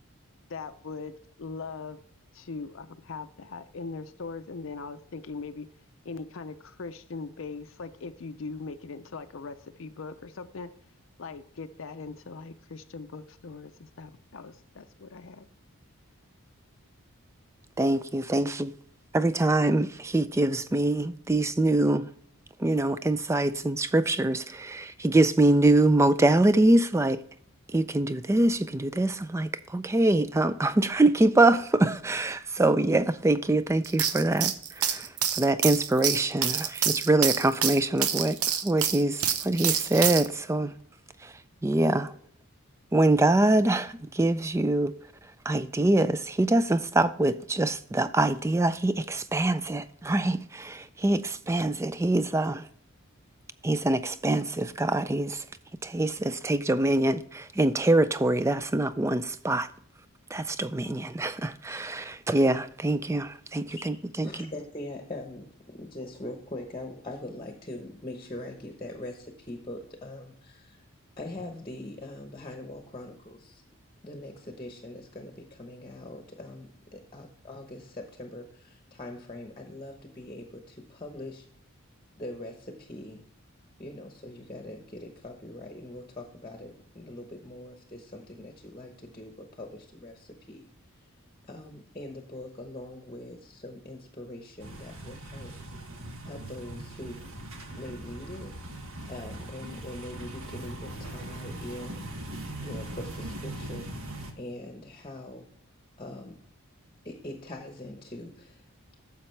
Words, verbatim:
that would love to um, have that in their stores. And then I was thinking maybe any kind of Christian base, like if you do make it into like a recipe book or something, like get that into like Christian bookstores and stuff. That was, that's what I had. Thank you. Thank you. Every time he gives me these new, you know, insights and scriptures, he gives me new modalities, like you can do this, you can do this. I'm like, okay, um, I'm trying to keep up. So yeah, thank you. Thank you for that, for that inspiration. It's really a confirmation of what, what he's, what he said. So yeah, when God gives you ideas, he doesn't stop with just the idea. He expands it, right? He expands it. He's, um, He's an expansive God. He's he takes says take dominion and territory. That's not one spot. That's dominion. Yeah. Thank you. Thank you. Thank you. Thank you. Bethany, I, um, just real quick, I, I would like to make sure I get that recipe book. Um, I have the um, Behind the Wall Chronicles. The next edition is going to be coming out um, August, September timeframe. I'd love to be able to publish the recipe, you know, so you got to get it copyrighted. And we'll talk about it a little bit more if there's something that you'd like to do, but publish the recipe um, in the book along with some inspiration that would help uh, those who may need it. Um, and, and maybe we can even tie in, you know, put the scripture and how um, it, it ties into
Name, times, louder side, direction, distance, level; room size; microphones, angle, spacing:
voice 1, 0.5-1.1 1.4-2.0 2.3-5.7 6.0-10.7 11.2-15.4, left 4 dB, 60° left, 0.5 m, -40 dB
voice 2, 17.8-18.7 19.1-22.1 22.6-27.2 27.7-38.4 38.6-40.7 41.2-41.3 41.6-42.1 42.9-44.9 45.5-52.7 53.6-55.4 55.8-59.7 60.3-64.3, right 2 dB, 15° right, 0.3 m, -24 dB
Battery hitting Vitamin bottle with few vitamins left, 33.8-40.3, right 9 dB, 85° right, 0.8 m, -27 dB
voice 3, 64.2-70.8 71.2-73.6 74.0-81.5 82.2-83.2 83.8-90.6 91.0-91.1 91.5-95.5 96.2-97.3 97.8-103.9 104.4-105.5 106.0-106.4 107.0-108.7, left 1 dB, 25° left, 0.9 m, -42 dB
sound 1, 94.6-104.3, right 1 dB, 70° right, 1.5 m, -40 dB
10.0 x 7.1 x 3.2 m
head